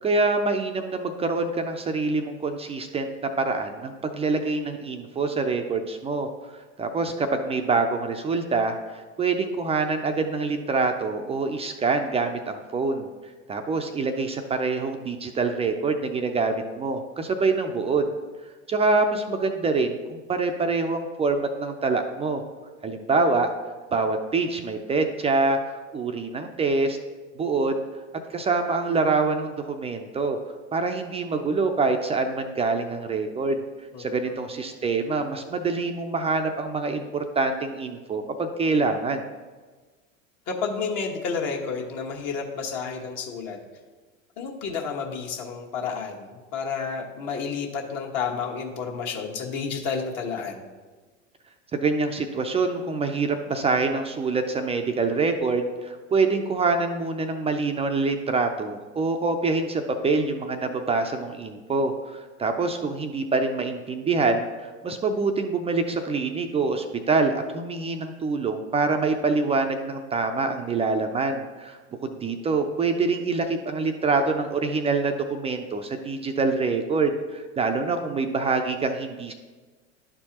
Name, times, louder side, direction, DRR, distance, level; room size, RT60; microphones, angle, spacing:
voice 1, 0.0-6.5 6.8-13.1 13.5-18.1 18.7-22.4 22.8-23.5 23.9-25.6 25.9-27.0 27.4-27.8 28.3-30.4 30.7-33.6 34.0-39.2 51.7-79.3, right 3 dB, 15° right, 6 dB, 0.3 m, -25 dB
voice 2, 40.5-43.6 44.4-50.7, left 5 dB, 55° left, 1 dB, 1.3 m, -31 dB
11.0 x 4.5 x 2.9 m, 1.3 s
hypercardioid pair, 95°, 39 cm